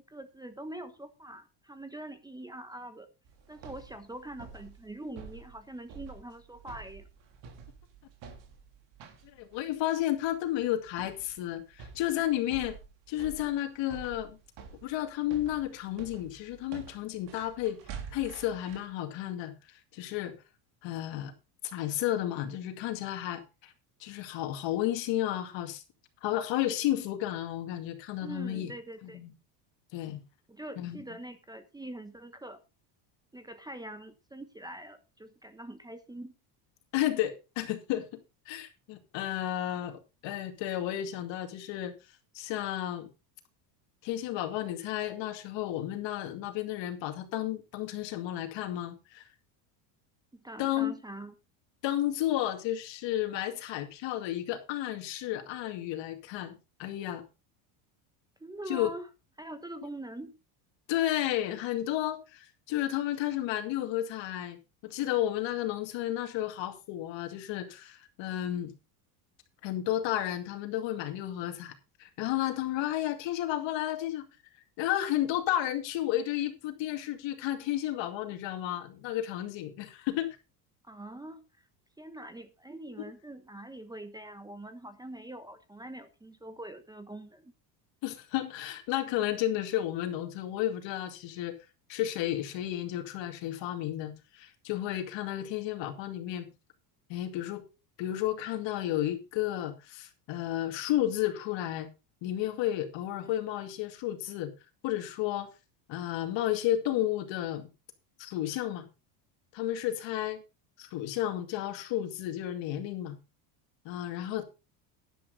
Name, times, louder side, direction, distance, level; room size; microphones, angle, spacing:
voice 1, 0.0-3.1 3.5-7.1 28.2-29.2 30.5-32.6 33.3-36.3 50.3-51.3 58.4-59.1 59.4-60.3 80.8-81.4 82.0-87.5 114.4-114.5, right 1 dB, 10° right, 1.1 m, -44 dB
sound 1, 3.3-18.9, right 6 dB, 60° right, 3.3 m, -49 dB
voice 2, 9.4-12.8 13.1-14.4 14.8-17.8 18.1-19.5 19.9-20.3 20.8-21.3 21.6-23.7 24.0-25.8 26.2-28.7 29.0-29.3 29.9-30.2 30.8-31.0 36.9-41.9 42.3-43.1 44.0-49.3 50.6-50.9 51.8-57.2 58.7-58.9 60.9-64.6 64.8-68.7 69.6-71.7 72.0-74.3 74.8-80.3 88.0-91.5 91.9-96.5 97.1-97.7 98.0-101.9 102.2-104.5 104.8-105.5 105.9-107.7 108.2-108.9 109.5-110.4 110.8-113.2 113.8-114.4, left 13 dB, 60° left, 2.4 m, -32 dB
11.0 x 10.0 x 4.0 m
supercardioid pair, 115°, 49 cm